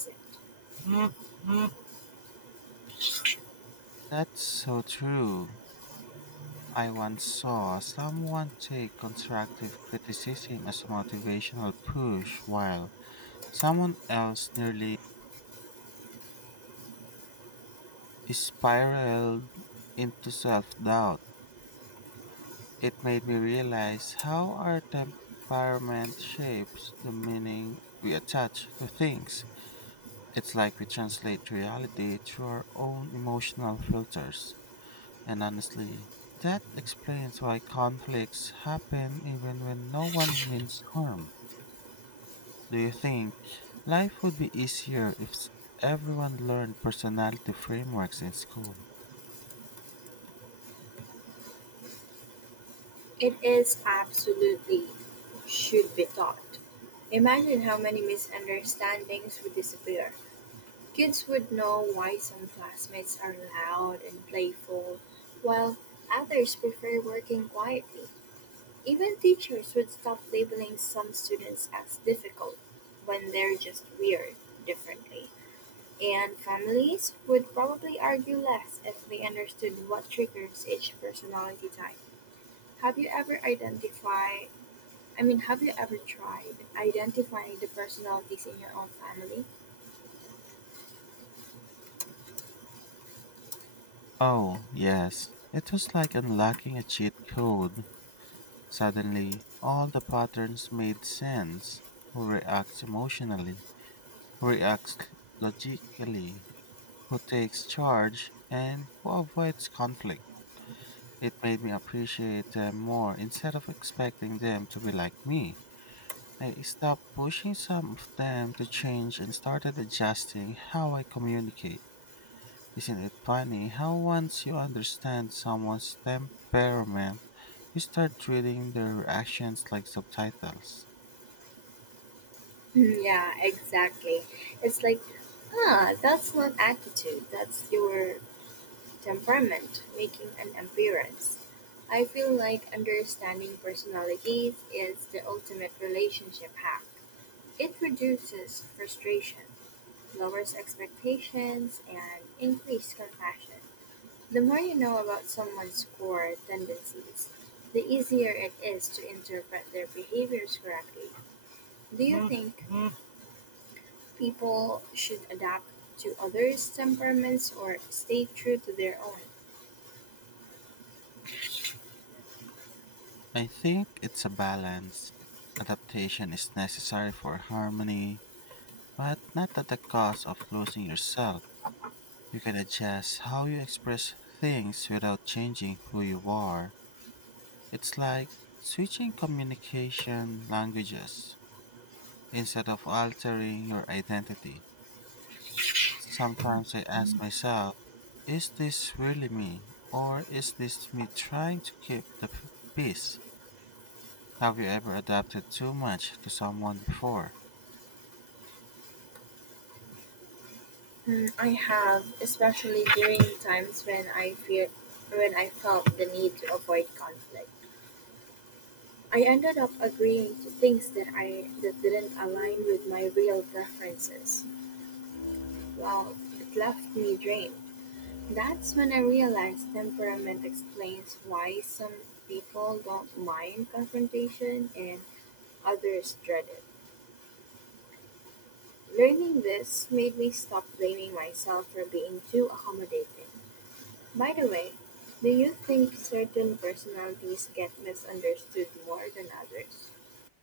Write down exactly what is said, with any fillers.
That's so true. I once saw someone take constructive criticism as a motivational push while someone else nearly spiraled into self doubt. It made me realize how our temperament shapes the meaning we attach to things. It's like we translate reality through our own emotional filters. And honestly, that explains why conflicts happen even when no one means harm. Do you think life would be easier if s- everyone learned personality frameworks in school? It is absolutely should be taught. Imagine how many misunderstandings would disappear. Kids would know why some classmates are loud and playful, while others prefer working quietly. Even teachers would stop labeling some students as difficult when they're just weird differently. And families would probably argue less if they understood what triggers each personality type. Have you ever identified, I mean, have you ever tried identifying the personalities in your own family? Oh, yes. It was like unlocking a cheat code. Suddenly, all the patterns made sense. Who reacts emotionally? Who reacts logically? Who takes charge? And who avoids conflict? It made me appreciate them more instead of expecting them to be like me. I stopped pushing some of them to change and started adjusting how I communicate. Isn't it funny how once you understand someone's temperament, you start reading their reactions like subtitles? Hmm, yeah, exactly. It's like, ah, that's not attitude, that's your temperament making an appearance. I feel like understanding personalities is the ultimate relationship hack. It reduces frustration, lowers expectations, and increases compassion. The more you know about someone's core tendencies, the easier it is to interpret their behaviors correctly. Do you think people should adapt to others' temperaments or stay true to their own? I think it's a balance. Adaptation is necessary for harmony, but not at the cost of losing yourself. You can adjust how you express things without changing who you are. It's like switching communication languages instead of altering your identity. Sometimes I ask myself, is this really me? Or is this me trying to keep the p- peace? Have you ever adapted too much to someone before? Hmm, I have, especially during times when I fear when I felt the need to avoid conflict. I ended up agreeing to things that I that didn't align with my real preferences. Well, it left me drained. That's when I realized temperament explains why some people don't mind confrontation and others dread it. Learning this made me stop blaming myself for being too accommodating. By the way, do you think certain personalities get misunderstood more than others?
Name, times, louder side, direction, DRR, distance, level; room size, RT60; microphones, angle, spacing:
voice 1, 3.0-3.4 40.0-40.5 53.2-54.9 55.5-56.3 57.1-59.2 59.9-60.1 61.0-62.2 62.6-64.0 64.3-65.0 65.4-65.7 66.1-67.8 68.9-71.1 71.4-72.5 73.1-73.7 74.0-74.3 76.0-77.0 77.3-78.6 79.1-81.9 82.8-84.4 85.2-85.9 86.2-86.4 86.7-88.2 88.7-89.4 132.7-135.0 135.5-136.8 137.0-137.5 137.7-138.2 139.1-139.7 140.0-141.1 141.9-146.2 146.6-146.8 147.6-148.4 149.0-149.3 150.2-150.4 151.0-152.8 153.2-153.3 154.3-156.8 157.7-158.8 159.3-159.9 160.1-160.8 161.9-162.9 164.2-165.6 166.0-167.8 168.1-169.2 171.3-171.7 195.5-196.6 196.9-197.2 211.1-214.7 215.1-217.4 219.1-220.3 220.6-223.9 225.8-226.1 226.6-227.5 228.4-230.4 230.8-231.0 231.3-231.9 232.3-235.0 235.6-236.4 238.9-243.0 244.1-244.7 245.2-249.6, right 5 dB, 50° right, 0.8 m, -29 dB
voice 2, 4.1-5.6 6.7-15.0 18.3-19.5 20.0-21.2 22.8-25.1 25.5-27.8 28.0-29.9 30.3-34.5 34.8-36.1 36.4-41.3 42.7-45.5 45.8-48.7 94.2-97.8 98.7-101.8 102.1-103.9 104.4-105.1 105.4-106.4 107.1-110.2 110.6-115.5 115.8-116.1 116.4-121.8 122.8-130.8 173.3-175.1 175.6-178.2 179.0-181.4 182.3-186.7 187.8-188.3 188.6-191.3 192.3-194.6 196.2-197.7 198.3-199.6 199.9-202.4 202.8-203.2 204.4-207.3, left 1 dB, 20° left, 1.4 m, -32 dB
sound 1, 219.5-230.7, left 8 dB, 35° left, 1.1 m, -40 dB
open air
omnidirectional pair, 1.0 m